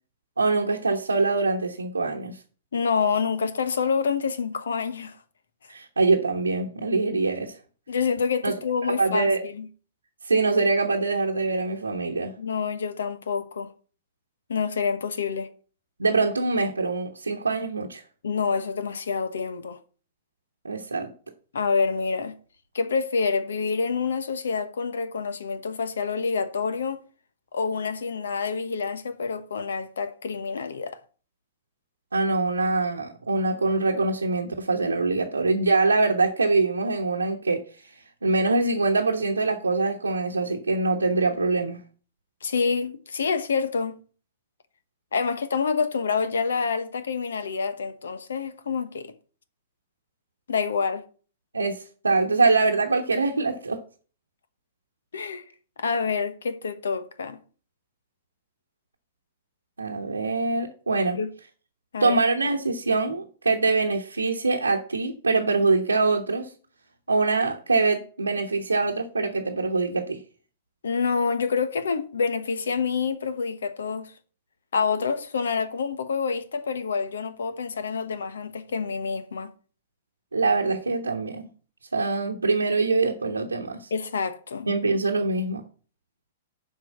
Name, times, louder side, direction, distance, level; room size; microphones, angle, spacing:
voice 1, 0.4-2.4 5.7-7.6 8.4-8.5 9.0-9.4 10.2-12.3 16.0-18.0 20.6-21.1 32.1-38.0 38.2-41.8 51.5-53.8 59.8-61.2 62.0-66.5 67.1-70.2 80.3-81.5 81.9-83.9 84.7-85.6, right 3 dB, 90° right, 1.0 m, -24 dB
voice 2, 2.7-5.2 7.9-9.7 12.4-13.7 14.5-15.5 18.2-19.8 21.5-22.3 22.7-27.0 27.5-31.0 42.4-44.0 45.1-49.1 50.5-51.0 55.1-55.4 55.8-57.4 61.1-61.3 61.9-62.2 70.8-74.1 74.7-79.5 83.9-84.7, left 5 dB, 75° left, 1.0 m, -27 dB
7.4 x 4.9 x 7.2 m
figure-of-eight pair, 110°, 0 cm